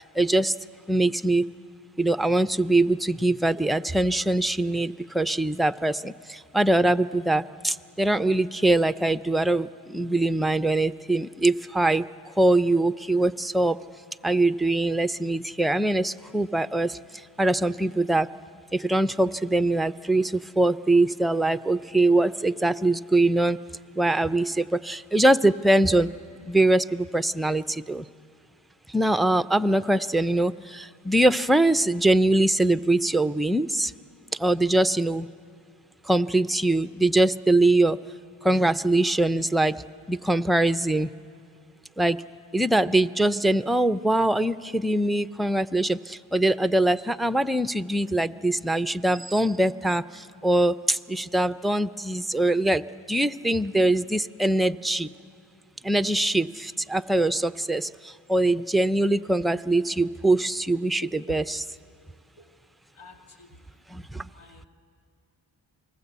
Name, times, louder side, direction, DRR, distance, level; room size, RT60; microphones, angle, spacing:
voice 1, 0.2-0.5 0.9-1.5 2.0-6.1 6.5-12.1 12.4-13.8 14.2-16.9 17.4-18.3 18.7-23.6 24.0-26.1 26.5-28.0 28.9-33.9 34.4-35.3 36.1-38.0 38.4-39.7 40.1-41.1 42.0-42.2 42.5-50.0 50.4-55.1 55.8-57.9 58.3-61.6 63.9-64.2, right 1 dB, ahead, 12 dB, 0.5 m, -23 dB
voice 2, 61.0-61.4 62.4-62.5 62.9-63.8 64.2-64.7, equal, 80° left, 4 dB, 2.2 m, -46 dB
28.0 x 20.0 x 8.2 m, 2.2 s
cardioid pair, 50°, 49 cm